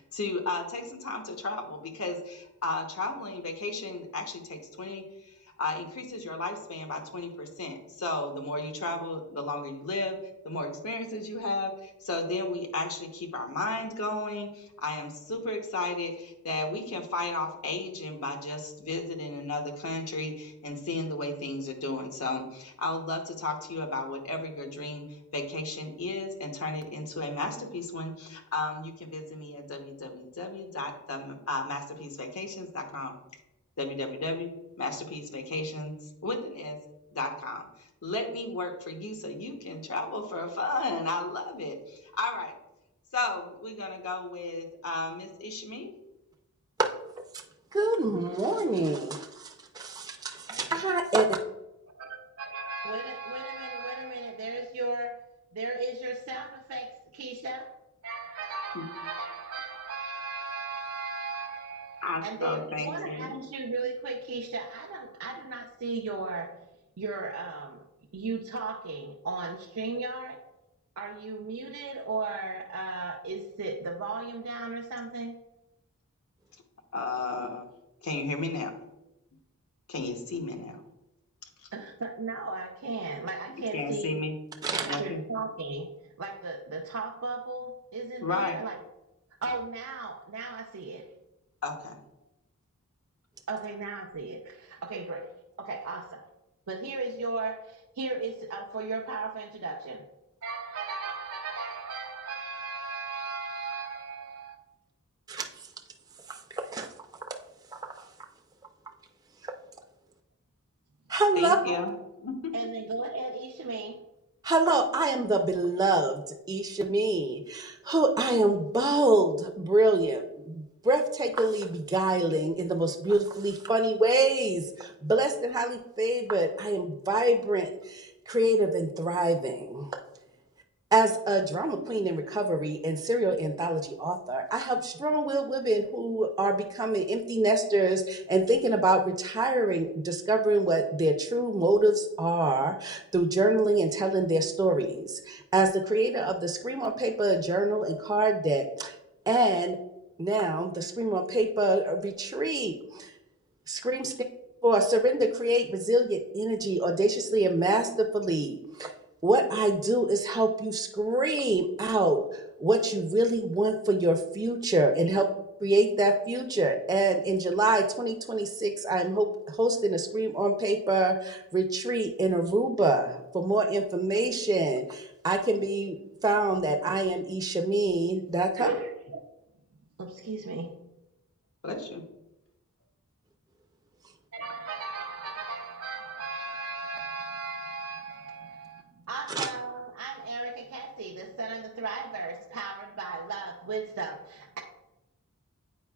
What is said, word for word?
to uh, take some time to travel, because uh, traveling, vacation actually takes twenty, uh, increases your lifespan by twenty percent. So the more you travel, the longer you live, the more experiences you have. So then we actually keep our minds going. I am super excited that we can fight off aging by just visiting another country and seeing the way things are doing. So I would love to talk to you about whatever your dream vacation is and turn it into a masterpiece one. Um, you can visit me at w w w dot the masterpiece vacations dot com. w w w dot masterpiece vacations with an S dot com. Let me work for you so you can travel for fun. I love it. All right. So we're going to go with uh, Miss Ishmi. Good morning. I am... Wait a, wait a minute, wait a minute. There's your, there is your sound effects, Keisha. I'm and so then I want to ask you really quick, Keisha. I don't, I do not see your, your, um, you talking on StreamYard. Are you muted, or uh, is it the volume down or something? Uh, can you hear me now? Can you see me now? No, I can't. Like I can't, can't see, see me. You're talking. Like the, the talk bubble, is it right? There? Like, oh, now now I see it. Okay. Okay, now I see it. Okay, great. Okay, awesome. But here is your here is uh, for your powerful introduction. Hello. Thank you. And then go ahead, Ishmi. Hello, I am the beloved Ishmi, who I am bold, brilliant, breathtakingly beguiling in the most beautifully funny ways, blessed and highly favored. I am vibrant, creative, and thriving. As a drama queen in recovery and serial anthology author, I help strong-willed women who are becoming empty nesters and thinking about retiring, discovering what their true motives are through journaling and telling their stories. As the creator of the Scream on Paper journal and card deck, and now the Scream on Paper retreat, Scream for Surrender, Create Resilient Energy, Audaciously and Masterfully. What I do is help you scream out what you really want for your future and help create that future. And in July twenty twenty-six, I'm ho- hosting a Scream on Paper retreat in Aruba. For more information, I can be found at I am ishmi dot com. Oh, excuse me. Bless you. The Son of the Thriveverse, powered by love, wisdom,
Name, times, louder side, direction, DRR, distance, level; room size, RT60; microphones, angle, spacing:
voice 1, 0.0-5.0 5.6-10.2 10.4-25.0 25.3-33.1 33.8-34.5 34.8-35.9 36.2-36.8 37.1-37.7 38.0-42.5 43.1-45.9 58.7-58.9 62.0-63.4 76.9-77.7 78.0-78.7 79.9-80.8 83.7-84.3 84.8-85.2 88.2-88.6 91.6-92.0 111.4-111.9 112.2-112.5 181.6-182.0, left 2 dB, 75° left, 4 dB, 0.9 m, -34 dB
voice 2, 47.7-51.4 84.6-85.0 105.3-105.5 106.3-106.9 111.1-111.6 114.4-116.2 116.5-129.9 130.9-148.9 149.3-149.8 150.2-153.1 153.7-154.1 154.6-158.9 159.2-165.2 165.6-178.7 189.3-189.5, right 2 dB, 15° right, 4 dB, 0.4 m, -26 dB
voice 3, 52.0-55.2 55.5-57.7 58.0-66.6 67.0-67.8 68.1-70.4 71.0-75.4 81.7-84.2 84.8-85.9 86.2-88.8 89.4-91.1 93.5-96.3 96.7-100.0 100.4-104.6 111.7-112.0 112.5-114.0 178.5-179.2 180.0-180.7 184.3-194.6, right 3 dB, 70° right, 1 dB, 0.5 m, -36 dB
8.4 x 4.9 x 2.3 m, 0.90 s
head